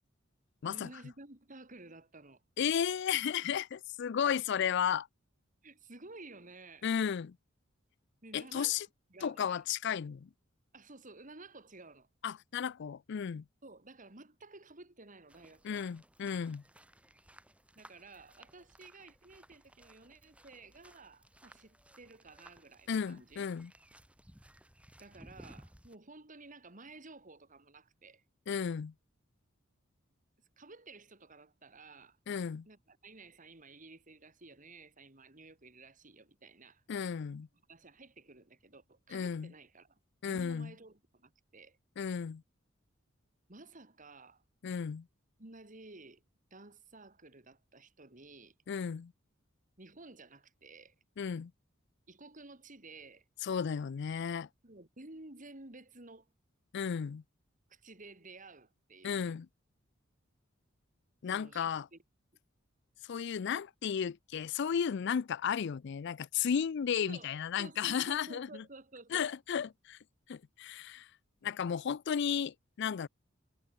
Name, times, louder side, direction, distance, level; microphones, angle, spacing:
voice 1, 0.6-2.4 5.6-6.9 8.2-8.8 9.1-9.6 10.7-12.1 13.6-15.9 17.7-23.4 25.0-28.2 30.6-32.2 32.6-36.8 37.7-40.0 40.2-41.8 43.5-44.4 45.4-46.2 46.5-48.6 49.8-50.9 52.1-53.2 54.6-56.3 57.7-59.4 61.2-62.0 67.1-69.4, right 2 dB, 40° right, 3.3 m, -53 dB
voice 2, 2.6-5.1 6.8-7.4 8.3-8.9 9.2-10.3 12.2-13.4 15.6-16.6 22.9-23.7 28.5-28.9 32.3-32.7 36.9-37.5 39.1-39.5 40.2-40.7 42.0-42.4 44.6-45.0 48.7-49.1 51.2-51.5 53.4-54.5 56.7-57.2 59.0-59.5 61.2-61.9 63.1-68.6 69.1-70.0 70.3-71.1 71.4-73.1, left 7 dB, 60° left, 0.4 m, -34 dB
sound 1, 15.3-26.0, right 1 dB, 5° right, 5.8 m, -59 dB
head